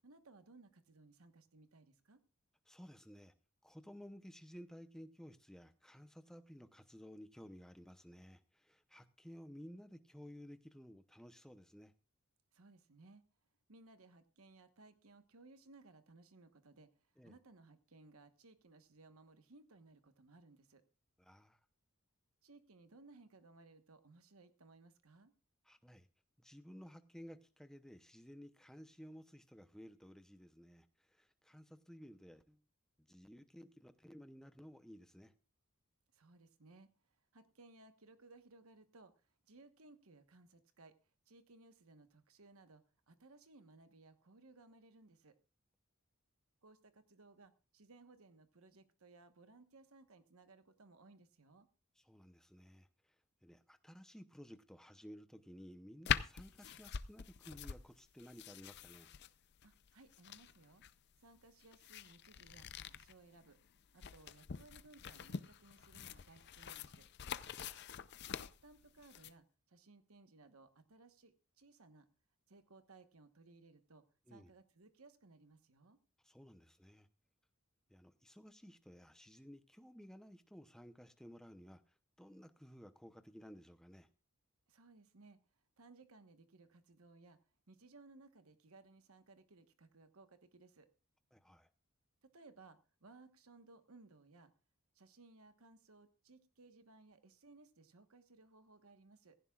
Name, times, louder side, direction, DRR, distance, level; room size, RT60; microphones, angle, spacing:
voice 1, 0.0-2.2 12.5-13.2 13.7-20.8 22.4-25.3 36.1-36.9 37.3-41.0 41.3-45.4 46.6-51.7 59.6-60.8 61.2-63.6 63.9-67.1 68.6-72.1 72.5-76.0 84.7-85.4 85.8-87.4 87.7-90.9 92.2-94.5 94.9-99.4, right 3 dB, 75° right, 9 dB, 1.3 m, -62 dB
voice 2, 2.7-3.3 3.6-11.9 17.2-17.4 21.2-21.6 25.6-26.1 26.4-32.6 33.0-35.3 52.0-59.1 67.5-67.8 74.3-74.5 76.2-77.1 77.9-84.1 91.3-91.7, equal, ahead, 10 dB, 0.7 m, -56 dB
sound 1, 56.0-69.3, left 8 dB, 50° left, 0.5 m, -44 dB
16.5 x 15.5 x 2.4 m, 0.33 s
head